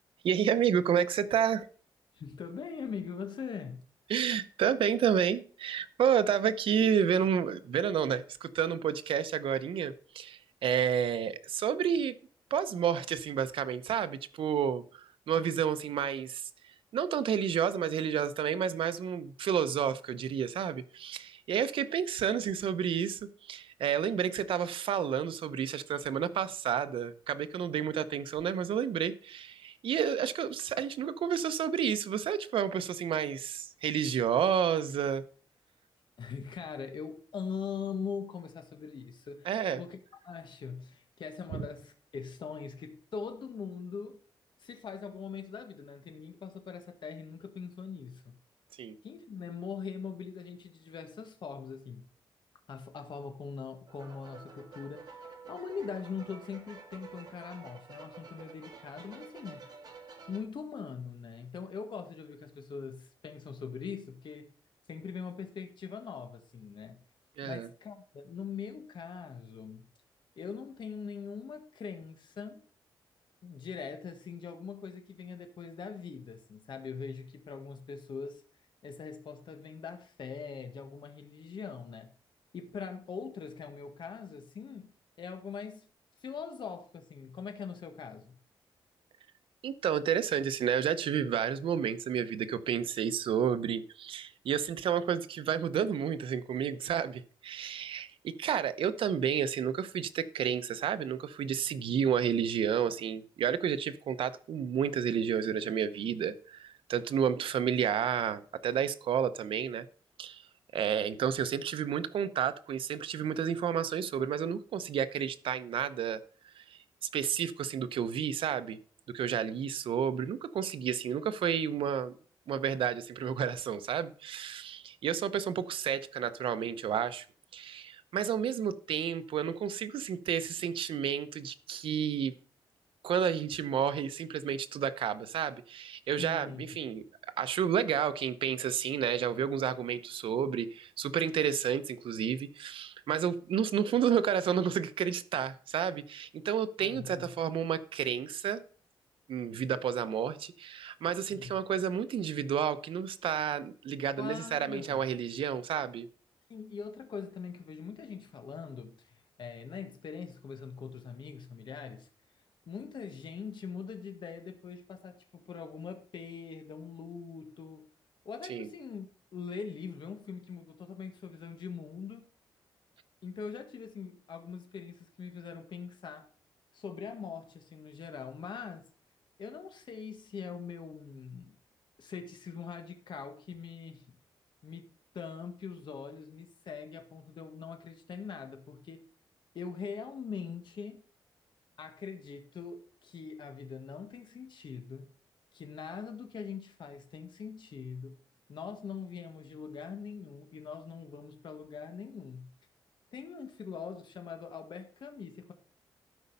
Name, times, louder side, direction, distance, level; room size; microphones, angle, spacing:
voice 1, 0.2-1.7 4.1-12.1 12.5-35.2 39.4-39.8 41.5-41.7 48.8-49.0 67.4-67.7 89.6-109.9 110.2-110.4 110.7-116.2 116.6-118.8 119.1-122.1 122.5-127.2 127.5-132.3 133.0-137.0 137.4-148.6 149.3-156.1 168.5-168.7, right 8 dB, 90° right, 0.8 m, -31 dB
voice 2, 2.1-3.8 36.2-40.0 40.2-44.2 44.6-48.4 49.0-52.0 52.7-55.2 55.5-59.6 60.3-64.5 64.9-67.0 67.4-69.9 70.4-72.6 73.4-78.4 78.8-82.1 82.5-84.9 85.2-85.9 86.2-88.4 136.2-136.7 146.8-147.3 151.3-151.6 154.2-155.0 156.5-162.1 162.6-167.9 168.2-169.1 169.3-172.3 173.2-176.3 176.7-178.8 179.4-181.5 182.0-184.2 184.6-184.9 185.1-189.0 189.5-191.0 191.8-195.1 195.5-198.2 198.5-202.5 203.1-205.5, left 6 dB, 65° left, 1.6 m, -42 dB
sound 1, 53.9-60.4, right 4 dB, 50° right, 2.7 m, -50 dB
12.5 x 5.4 x 5.5 m
wide cardioid pair, 120°, 9 cm